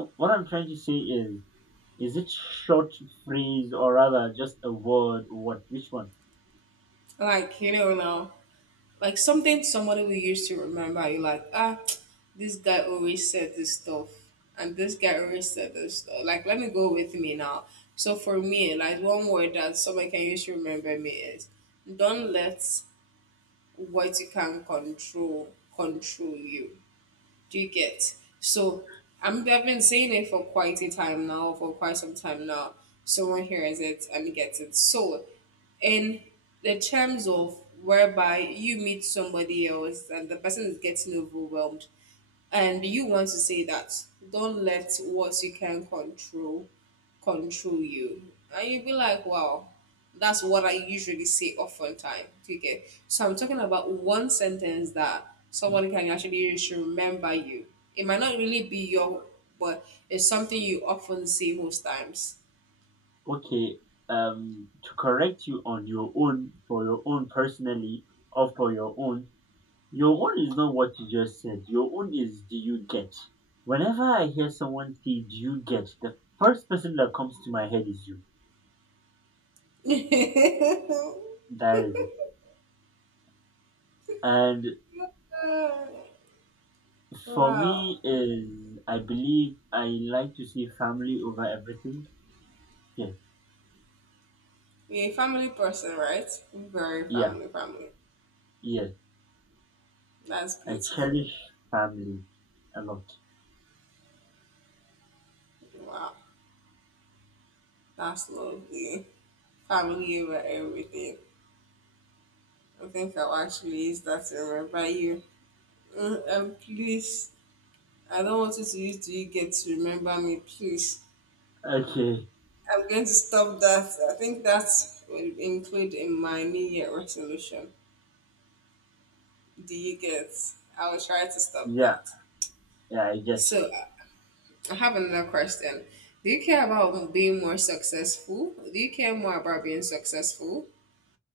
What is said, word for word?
What I'm trying to say is, is it short phrase or rather just a word or what? Which one? Like, you know, now, like something somebody we used to remember. You like, ah, this guy always said this stuff, and this guy always said this stuff. Like, let me go with me now. So for me, like one word that somebody can use to remember me is, don't let what you can control control you. Do you get? So I'm, I've been saying it for quite a time now, for quite some time now. Someone hears it and gets it. So, in the terms of whereby you meet somebody else and the person is getting overwhelmed, and you want to say that, don't let what you can control control you. And you'll be like, wow, that's what I usually say oftentimes. Okay. So I'm talking about one sentence that someone can actually use to remember you. It might not really be your, but it's something you often say most times. Okay. Um, to correct you on your own, for your own personally, or for your own, your own is not what you just said. Your own is do you get? Whenever I hear someone say do you get, the first person that comes to my head is you. That is it. And for Wow. me is I believe I like to see family over everything. Yes. You're a family person, right? Very Yeah. family, family. Yes. That's I beautiful. cherish family a lot. Wow. That's lovely. Family over everything. I think I'll actually use that to remember you. Mm, and please, I don't want you to use do you get to remember me, please. Okay. I'm going to stop that. I think that will include in my New Year resolution. Do you get? I will try to stop Yeah. that. Yeah, I get. So I have another question. Do you care about being more successful? Do you care more about being successful?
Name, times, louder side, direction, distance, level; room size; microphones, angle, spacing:
voice 1, 0.0-1.4 2.0-3.0 3.3-6.1 63.3-63.7 64.1-68.0 68.3-69.2 69.9-73.3 73.7-76.1 76.4-78.2 81.5-81.9 84.2-84.7 87.1-92.0 93.0-93.1 97.1-97.3 98.6-98.9 100.7-102.2 102.7-103.0 121.6-122.2 131.6-132.0 132.9-133.5, right 1 dB, 20° right, 0.9 m, -27 dB
voice 2, 7.2-8.4 9.0-12.0 12.4-14.2 14.6-17.7 18.0-21.4 21.9-22.8 23.8-25.5 25.8-26.7 27.5-28.1 28.4-28.9 29.2-32.7 33.1-35.3 35.8-36.3 36.6-41.8 42.5-46.6 47.3-49.7 50.1-57.7 58.0-59.3 59.6-62.3 79.8-81.4 81.7-82.3 84.1-84.2 85.0-85.1 85.3-86.1 87.3-87.8 94.9-97.9 100.3-100.9 105.7-106.1 108.0-109.0 109.7-111.2 112.8-115.2 115.9-117.2 118.1-121.0 122.7-127.7 129.6-130.4 130.8-131.9 133.4-133.9 134.6-136.0 136.2-140.7, right 3 dB, 75° right, 0.7 m, -27 dB
3.0 x 2.6 x 2.3 m
head